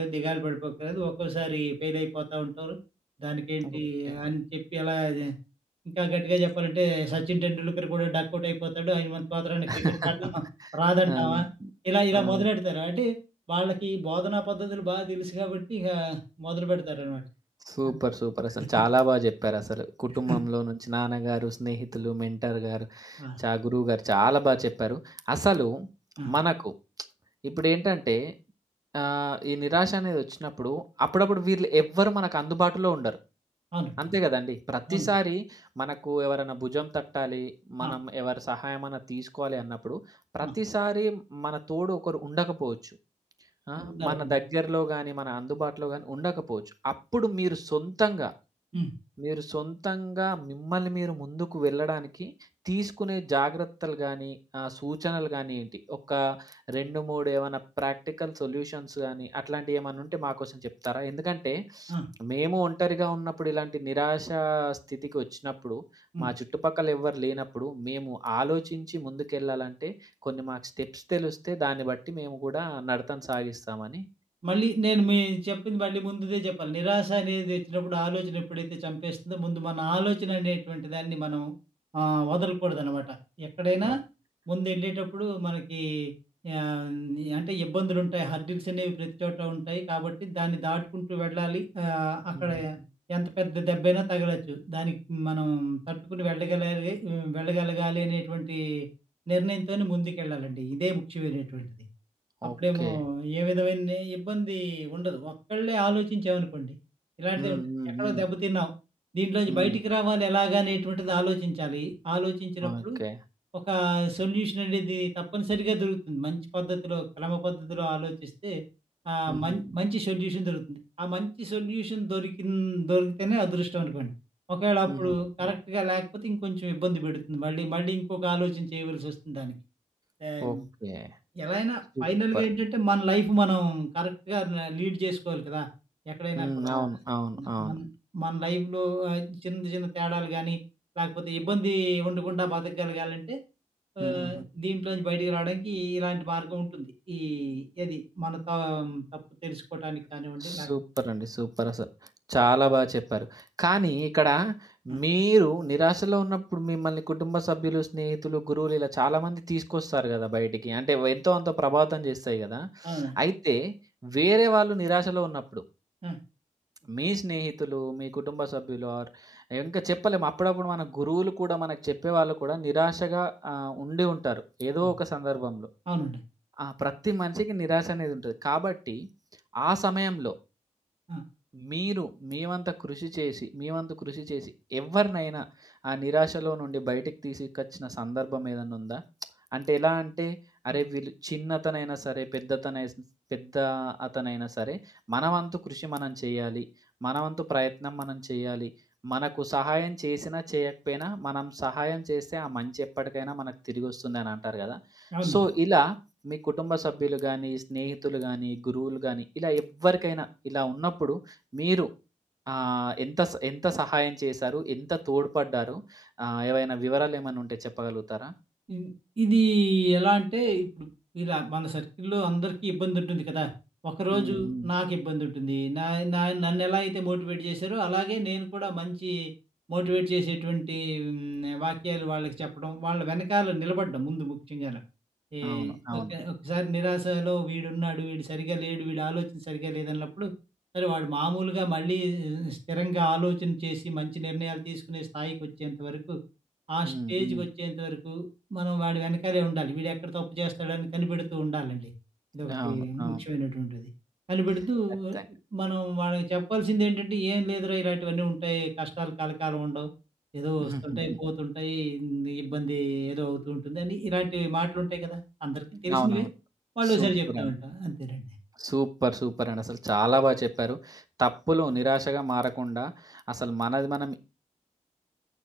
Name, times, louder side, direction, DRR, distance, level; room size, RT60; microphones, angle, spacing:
voice 1, 0.0-2.8 3.2-5.3 6.0-10.4 10.7-11.5 11.8-13.2 13.5-17.2 17.8-18.0 20.3-20.4 23.2-23.4 26.2-26.3 33.7-33.9 34.9-35.1 37.8-37.9 40.4-40.5 43.8-44.3 48.7-48.9 61.9-62.1 66.1-66.3 74.4-81.5 81.9-84.0 84.5-86.1 86.4-92.8 93.1-98.9 99.3-101.7 102.6-106.8 107.2-107.6 108.0-108.7 109.1-113.0 113.5-118.6 119.1-124.1 124.5-129.5 130.2-130.7 131.4-135.7 136.1-136.9 137.3-137.9 138.1-140.6 141.0-143.4 144.0-150.7 154.9-155.0 162.8-163.1 166.0-166.2 174.8-174.9 175.9-176.2 181.1-181.2 190.7-190.8 205.1-205.4 218.7-220.9 221.1-223.5 223.8-229.3 229.7-234.8 235.3-240.3 240.7-246.2 246.7-251.9 252.3-253.9 254.3-255.2 255.5-259.9 260.3-266.3 266.8-268.2, right 2 dB, 45° right, 4 dB, 2.4 m, -29 dB
voice 2, 9.7-10.1 11.1-11.4 12.1-12.5 17.6-25.9 26.2-26.7 27.4-28.3 28.9-33.2 34.0-40.0 40.3-42.8 43.7-48.3 49.2-52.3 52.6-61.9 62.2-65.8 66.2-74.1 83.8-83.9 92.3-92.6 102.4-103.0 107.4-108.3 109.5-109.8 112.6-113.2 119.3-119.6 124.9-125.1 125.4-125.5 130.4-131.1 132.0-132.1 132.3-132.4 136.4-137.7 144.0-144.4 150.4-151.9 152.3-163.7 164.0-165.6 166.8-175.7 176.6-179.1 179.5-180.3 181.5-189.0 189.5-190.4 190.6-192.9 193.3-194.8 195.1-196.6 197.0-198.7 199.0-206.0 206.2-211.9 212.5-218.3 224.1-224.7 235.4-236.1 246.8-247.5 252.5-253.2 255.1-255.2 260.6-261.0 265.9-266.3 266.8-267.5 268.6-274.2, right 2 dB, 30° right, 10 dB, 1.1 m, -29 dB
8.5 x 7.0 x 4.8 m, 0.28 s
wide cardioid pair, 105°, 13 cm